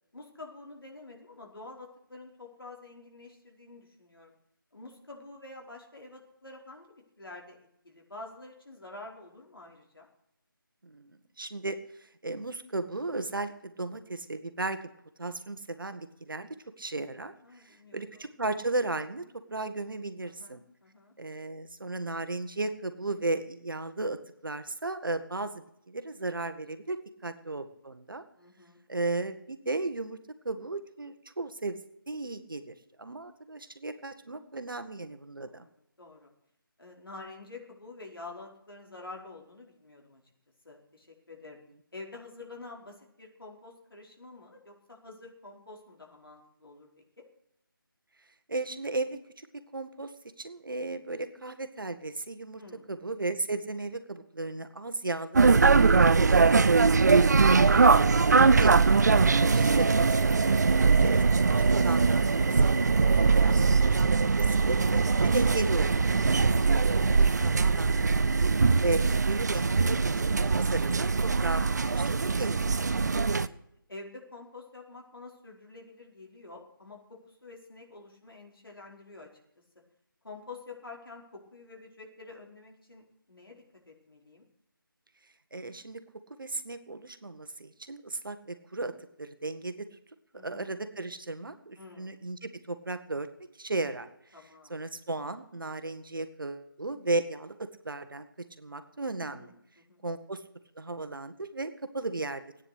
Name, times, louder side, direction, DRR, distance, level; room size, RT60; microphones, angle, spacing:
voice 1, 0.1-4.3 4.7-10.1 17.4-18.3 20.2-21.1 27.2-27.3 28.3-28.8 35.4-35.7 36.0-36.3 36.8-40.2 40.6-41.6 41.9-47.3 52.6-52.9 59.6-59.9 73.3-73.6 73.9-79.3 80.2-84.4 90.3-90.7 91.8-92.1 94.3-94.8 99.2-100.0, left 3 dB, 80° left, 0 dB, 4.8 m, -48 dB
voice 2, 11.4-11.8 12.2-14.8 15.2-16.5 16.8-17.3 17.6-19.2 19.5-20.6 21.2-24.2 24.4-28.2 28.9-30.2 30.4-31.8 32.1-35.7 48.5-49.5 49.7-50.1 50.4-52.6 52.9-55.6 55.9-56.5 56.9-58.2 58.5-60.1 61.0-66.0 66.7-67.9 68.4-72.7 72.9-73.0 85.5-86.0 86.4-88.9 89.2-89.9 90.4-93.3 93.6-94.1 94.7-99.5 100.0-100.4 100.7-102.4, right 2 dB, 65° right, 10 dB, 1.6 m, -35 dB
sound 1, 55.4-73.5, right 4 dB, 50° right, 0.6 m, -22 dB
15.5 x 9.8 x 8.3 m, 0.75 s
figure-of-eight pair, 160°, 12 cm